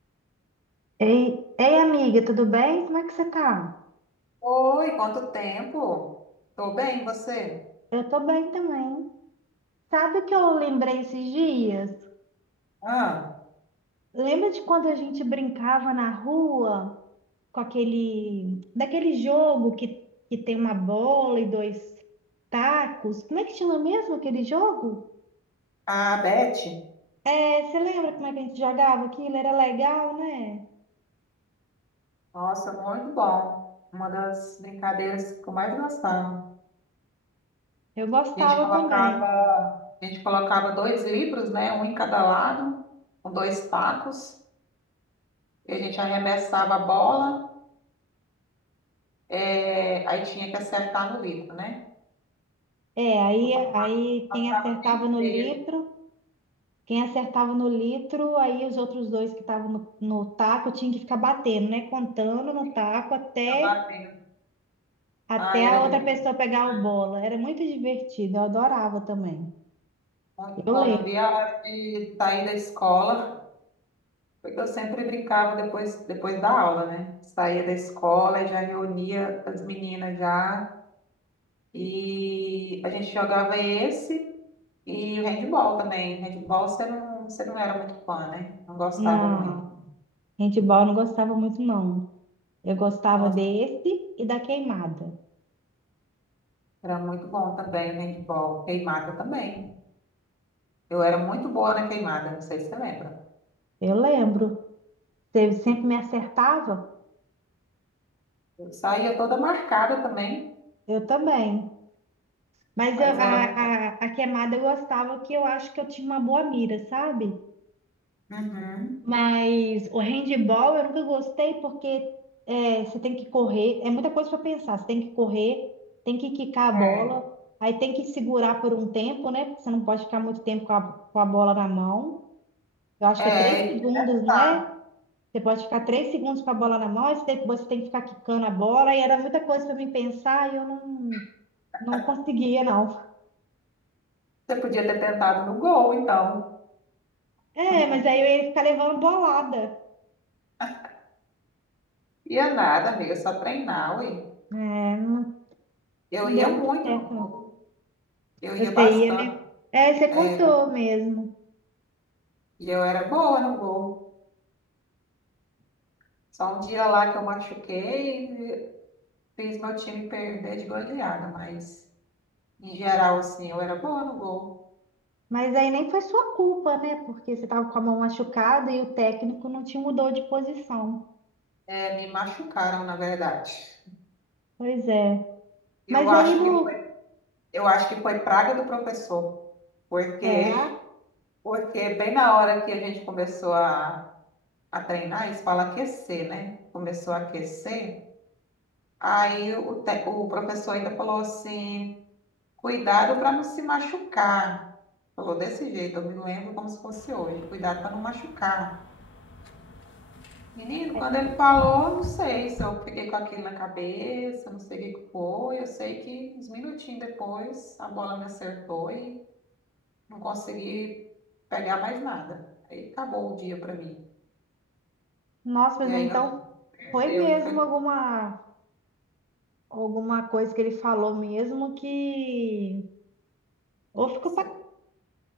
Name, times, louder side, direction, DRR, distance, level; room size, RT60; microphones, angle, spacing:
voice 1, 1.0-3.7 7.9-9.0 9.9-11.9 14.1-16.9 17.5-19.9 20.3-21.8 22.5-25.0 27.2-30.6 38.0-39.2 53.0-55.8 56.9-63.7 65.3-69.5 70.7-71.0 89.0-89.6 90.4-92.0 92.6-95.1 103.8-104.5 105.3-106.8 110.9-111.7 112.8-117.3 119.0-122.0 122.5-125.6 126.1-127.2 127.6-130.9 131.1-132.1 133.0-134.6 135.3-141.2 141.8-143.0 147.6-149.7 154.5-155.3 156.2-157.3 158.6-159.3 159.7-161.3 175.3-181.0 184.6-185.2 185.9-186.6 190.2-190.7 210.9-211.0 225.4-226.3 226.9-228.3 229.7-232.8 233.9-234.4, right 2 dB, 30° right, 8 dB, 1.2 m, -24 dB
voice 2, 4.4-6.0 6.6-7.5 12.8-13.2 25.9-26.8 32.3-33.5 33.9-36.4 38.4-39.7 40.0-42.8 43.2-44.3 45.7-47.4 49.3-51.8 53.8-53.9 54.3-55.5 63.5-64.1 65.4-65.9 66.6-66.8 70.4-73.4 74.4-77.1 77.4-80.6 81.7-84.2 84.9-89.8 93.2-93.3 96.8-99.6 100.9-103.1 108.6-110.4 113.0-113.4 118.3-118.9 126.7-127.0 133.2-133.6 133.9-134.6 141.1-141.2 144.5-146.4 150.6-150.7 152.3-154.2 156.1-157.5 158.4-159.2 160.1-160.4 162.6-163.9 166.4-168.6 169.4-171.6 172.6-174.5 181.7-183.8 185.9-186.3 186.6-186.7 187.5-189.3 189.9-190.7 191.4-194.0 194.7-197.9 199.0-201.9 202.6-204.6 205.2-208.7 210.6-219.1 220.1-220.9 221.5-222.4 222.7-223.9 225.8-226.2 226.8-227.5, left 2 dB, 15° left, -1 dB, 3.5 m, -26 dB
sound 1, 206.9-212.7, left 1 dB, 55° left, 1.5 m, -40 dB
13.5 x 10.5 x 6.3 m, 0.76 s
head